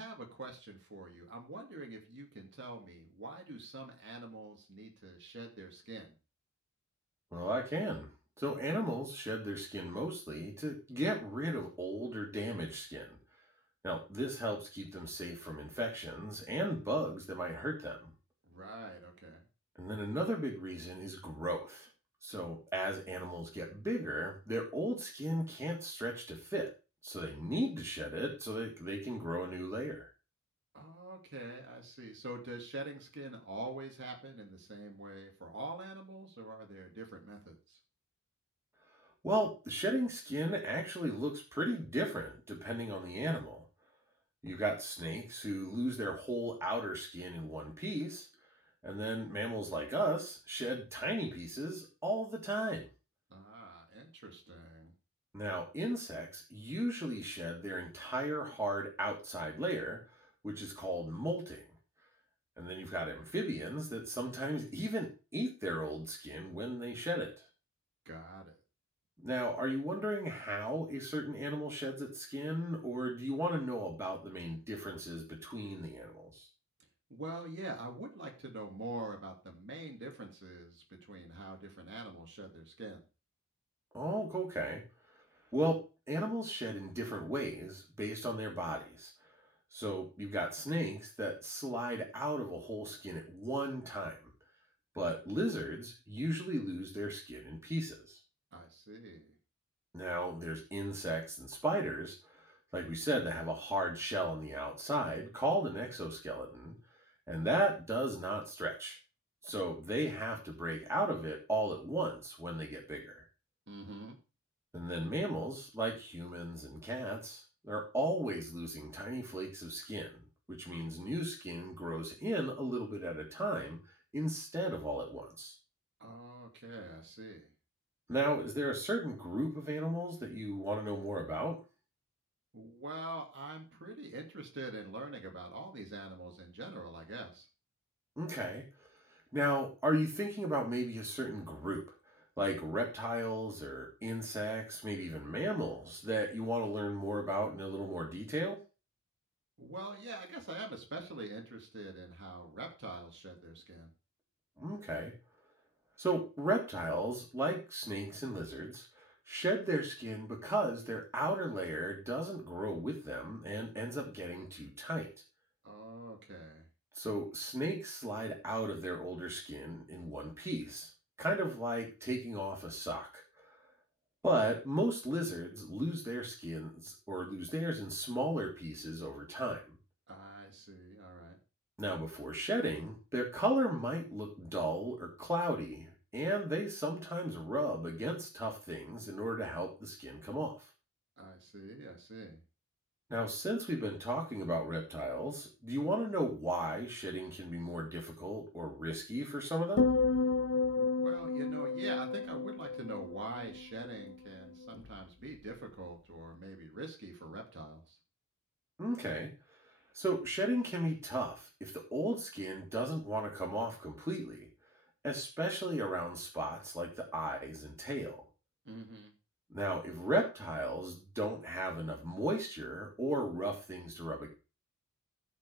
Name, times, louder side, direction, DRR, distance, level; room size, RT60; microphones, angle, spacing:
voice 1, 0.0-6.1 18.5-19.4 30.7-37.8 53.3-54.9 68.0-68.6 77.1-83.0 98.5-99.3 113.7-114.2 126.0-127.5 132.5-137.5 149.6-153.9 165.6-166.7 180.1-181.4 191.2-192.4 200.7-208.0 218.6-219.1, right 2 dB, 55° right, 3 dB, 2.8 m, -45 dB
voice 2, 7.3-8.1 8.4-13.2 13.8-18.1 19.8-21.9 22.2-26.7 27.0-30.1 39.2-43.6 44.4-48.3 48.8-52.9 55.3-60.0 60.4-61.6 62.6-67.3 69.2-76.5 83.9-84.8 85.5-85.8 86.1-89.1 89.7-94.3 94.9-98.2 99.9-106.7 107.3-109.0 109.4-113.2 114.7-120.2 120.5-123.8 124.1-125.5 128.1-131.6 138.2-138.6 139.3-141.8 142.4-148.6 154.6-155.1 156.0-165.1 166.9-170.9 171.2-173.2 174.2-179.6 181.8-190.7 193.1-199.8 208.8-209.3 209.9-214.5 215.0-218.2 219.5-224.3, right 1 dB, 15° right, 0 dB, 3.3 m, -36 dB
sound 1, 199.8-204.2 204.5-204.9, left 4 dB, 60° left, 0.5 m, -32 dB
14.0 x 5.5 x 4.9 m, 0.31 s
head